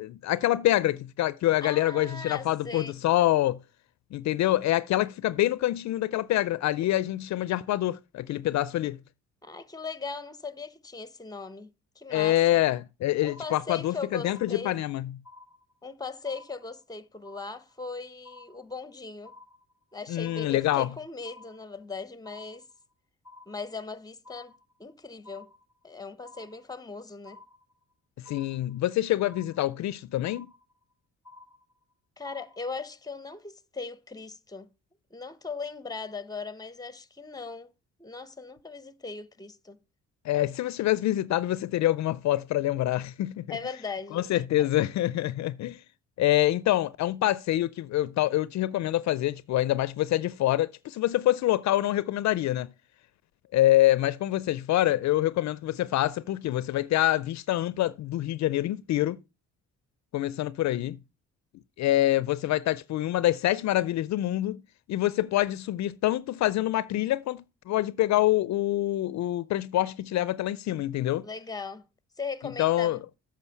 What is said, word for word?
Aquela pedra que, fica, que a galera ah, gosta de tirar foto do pôr do sol, entendeu? É aquela que fica bem no cantinho daquela pedra. Ali a gente chama de arpoador, aquele pedaço ali. Ah, que legal, não sabia que tinha esse nome. Que massa. É, é um tipo, o arpoador fica gostei, dentro de Ipanema. Um passeio que eu gostei por lá foi o bondinho. Achei hum, bem, legal. Fiquei com medo, na verdade, mas, mas é uma vista incrível. É um passeio bem famoso, né? Sim. Você chegou a visitar o Cristo também? Cara, eu acho que eu não visitei o Cristo. Não tô lembrada agora, mas acho que não. Nossa, eu nunca visitei o Cristo. É, se você tivesse visitado, você teria alguma foto para lembrar. É verdade. Com certeza. É, então, é um passeio que eu, eu te recomendo a fazer, tipo, ainda mais que você é de fora. Tipo, se você fosse local, eu não recomendaria, né? É, mas como você é de fora, eu recomendo que você faça, porque você vai ter a vista ampla do Rio de Janeiro inteiro, começando por aí. É, você vai estar, tipo, em uma das sete maravilhas do mundo, e você pode subir tanto fazendo uma trilha, quanto pode pegar o, o, o transporte que te leva até lá em cima, entendeu? Legal. Você recomenda, então,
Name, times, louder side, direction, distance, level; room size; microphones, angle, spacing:
voice 1, 0.0-3.6 4.1-9.0 12.1-15.1 20.1-20.9 28.2-30.5 40.2-43.6 44.1-45.8 46.2-52.7 53.5-59.2 60.1-61.0 61.8-64.6 64.9-71.3 72.6-73.0, left 14 dB, 65° left, 0.4 m, -26 dB
voice 2, 1.6-2.9 9.4-12.4 13.2-14.8 15.8-19.3 19.9-22.7 23.5-24.5 24.8-25.5 25.8-27.4 32.2-34.7 35.1-37.7 38.0-39.8 43.5-44.7 71.2-71.9 72.2-73.0, left 4 dB, 10° left, 0.8 m, -39 dB
sound 1, 13.2-13.9 14.2-14.9 15.2-15.9 16.2-16.9 17.2-17.9 18.2-18.9 19.2-19.9 20.2-20.9 21.2-21.9 22.2-22.9 23.2-23.9 24.2-24.9 25.2-25.9 26.2-26.9 27.2-27.9 28.2-28.9 29.2-29.9 30.2-30.9 31.2-31.9 32.2-32.9, left 3 dB, 20° right, 5.2 m, -52 dB
8.2 x 5.0 x 7.0 m
cardioid pair, 90°, 30 cm